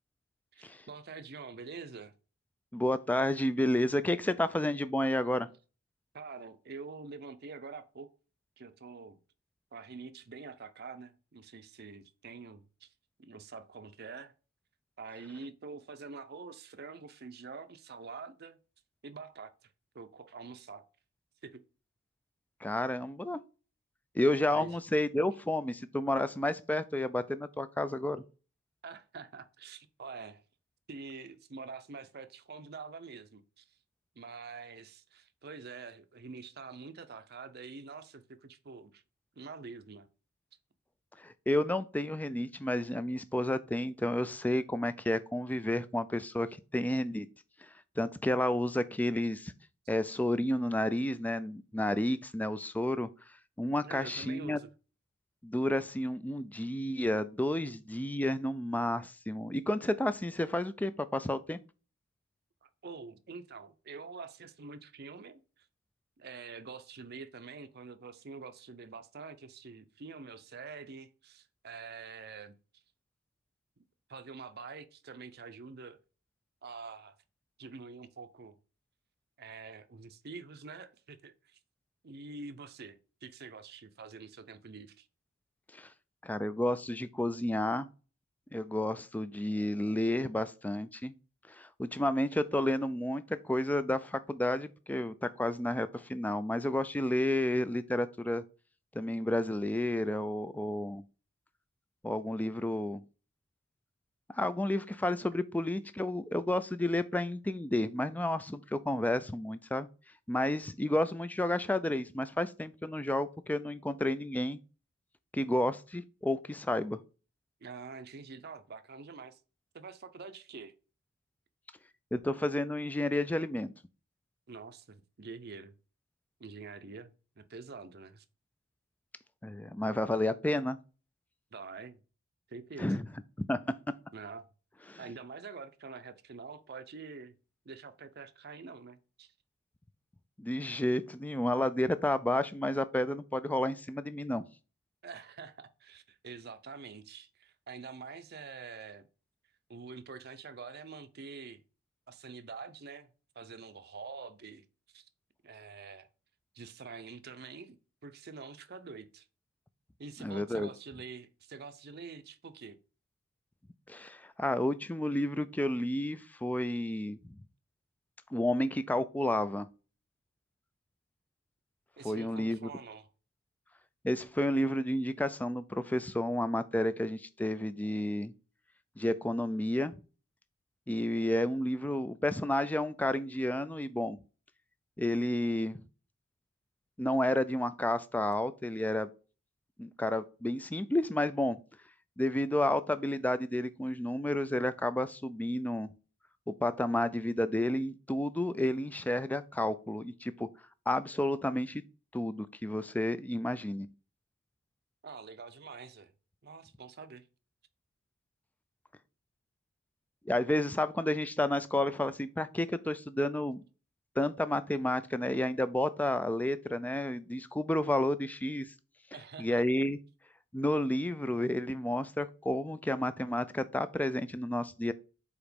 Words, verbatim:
Boa tarde, João, beleza? Boa tarde, beleza? O que é que você tá fazendo de bom aí agora? Cara, eu levantei agora há pouco, que eu tô com a rinite bem atacada, não sei se tenho, não sabe como que é. Aí tô fazendo arroz, frango, feijão, salada e batata pra eu co- almoçar. Caramba, eu já Aí, almocei, deu fome. Se tu morasse mais perto, eu ia bater na tua casa agora. olha, se, se morasse mais perto, te convidava mesmo. Mas, pois é, a rinite tá muito atacada e, nossa, eu fico, tipo, uma lesma. Eu não tenho renite, mas a minha esposa tem, então eu sei como é que é conviver com uma pessoa que tem renite. Tanto que ela usa aqueles é, sorinho no nariz, né? Narix, né? O soro. Uma É, eu também caixinha uso. dura assim um, um dia, dois dias no máximo. E quando você tá assim, você faz o quê para passar o tempo? Ou, então, eu assisto muito filme, é, gosto de ler também, quando eu tô assim, eu gosto de ler bastante, assistir filme ou série, é, fazer uma bike também que ajuda a diminuir um pouco, é, os espirros, né? E você, o que que você gosta de fazer no seu tempo livre? Cara, eu gosto de cozinhar, eu gosto de ler bastante. Ultimamente eu estou lendo muita coisa da faculdade, porque está quase na reta final, mas eu gosto de ler literatura também brasileira ou, ou- ou algum livro, ah, algum livro que fale sobre política, eu, eu gosto de ler para entender, mas não é um assunto que eu converso muito, sabe? Mas, e gosto muito de jogar xadrez, mas faz tempo que eu não jogo porque eu não encontrei ninguém que goste ou que saiba. Ah, entendi. Não, bacana demais. Você faz faculdade de quê? Eu estou fazendo engenharia de alimento. Nossa, guerreiro. Engenharia é pesado, né? É, mas vai valer a pena. Vai, certeza. Não. Ainda mais agora que tá na reta final, pode deixar o peteco cair, não, né? De jeito nenhum. A ladeira está abaixo, mas a pedra não pode rolar em cima de mim, não. Exatamente. Ainda mais é o importante agora é manter a sanidade, né? Fazendo um hobby, é, distraindo também, porque senão fica doido. E você É falou que você verdade. gosta de ler. Você gosta de ler tipo o quê? Ah, o último livro que eu li foi O Homem que Calculava. Esse Foi um nunca ouvi livro. falar, não. Esse foi um livro de indicação do professor, uma matéria que a gente teve de, de economia. E é um livro. O personagem é um cara indiano e, bom, ele não era de uma casta alta, ele era um cara bem simples, mas bom, devido à alta habilidade dele com os números, ele acaba subindo o patamar de vida dele e em tudo ele enxerga cálculo e tipo absolutamente tudo que você imagine. Ah, legal demais, velho. Nossa, bom saber. E às vezes, sabe quando a gente está na escola e fala assim, para que que eu estou estudando tanta matemática, né? E ainda bota a letra, né? Descubra o valor de x. E aí, no livro, ele mostra como que a matemática está presente no nosso dia.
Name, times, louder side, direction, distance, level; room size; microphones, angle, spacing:
voice 1, 0.5-2.1 6.1-8.1 8.6-9.2 9.7-12.9 13.2-14.3 15.0-18.6 19.0-20.8 21.4-21.6 24.5-24.8 28.8-30.4 30.9-33.7 34.2-39.0 39.4-40.1 53.8-54.7 62.6-65.7 66.2-72.5 73.8-73.9 74.1-76.0 76.6-77.1 77.6-78.6 79.4-81.6 82.0-85.1 117.6-119.4 119.7-120.7 124.5-125.7 126.4-128.2 131.5-132.0 132.5-133.0 134.1-134.4 135.0-137.4 137.7-139.3 145.0-149.1 149.7-151.6 152.1-153.1 153.4-154.6 154.9-155.1 155.4-156.1 156.5-157.8 158.0-159.3 160.0-162.8 172.0-173.1 205.0-206.1 206.4-207.3 219.1-219.6, right 4 dB, 50° right, 0.6 m, -46 dB
voice 2, 2.7-5.5 22.6-23.4 24.1-28.2 41.2-46.5 46.7-47.3 48.0-49.5 49.9-53.1 53.6-54.6 55.4-61.6 85.7-85.9 86.2-87.9 88.5-91.1 91.5-98.4 98.9-101.0 102.0-103.0 104.3-109.9 110.3-114.6 115.3-117.0 122.1-123.7 129.4-130.8 132.8-133.1 133.5-133.6 134.9-135.0 140.4-144.4 160.2-160.7 163.9-167.2 168.3-169.7 172.0-172.7 174.0-178.3 179.0-179.9 180.9-184.2 185.0-185.8 187.0-189.1 189.8-191.6 192.2-195.9 196.5-200.5 200.9-201.8 202.1-203.9 210.3-213.6 214.2-218.7 219.4-220.0 220.5-224.9, left 1 dB, 10° left, 0.3 m, -31 dB
4.9 x 4.2 x 5.2 m
head